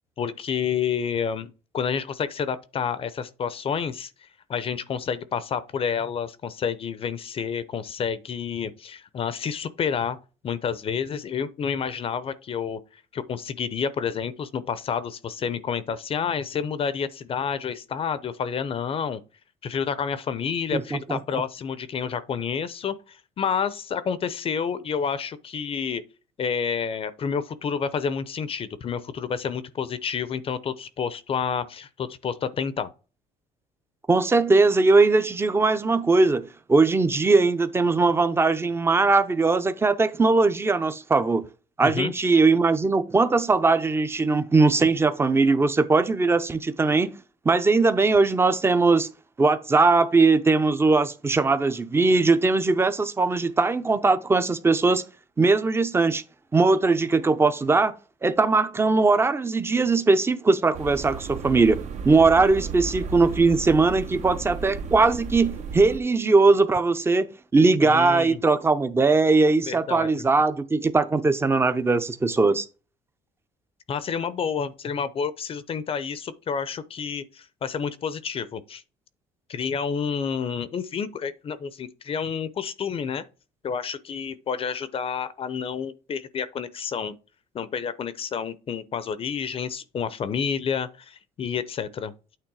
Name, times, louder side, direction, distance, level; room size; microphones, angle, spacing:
voice 1, 0.2-4.1 4.5-10.2 10.4-12.8 13.1-19.2 19.6-26.0 26.4-32.9 41.8-42.1 67.8-68.4 69.6-70.3 73.9-78.8 79.5-83.2 83.6-87.2 87.5-92.1, left 7 dB, 40° left, 0.7 m, -29 dB
voice 2, 20.7-21.2 34.1-41.4 41.8-47.1 47.4-49.1 49.4-55.0 55.4-56.2 56.5-58.0 58.2-61.8 62.0-72.6, right 3 dB, 15° right, 0.7 m, -20 dB
sound 1, 60.7-66.0, right 5 dB, 55° right, 1.0 m, -34 dB
8.9 x 3.2 x 4.7 m
cardioid pair, 110°, 15 cm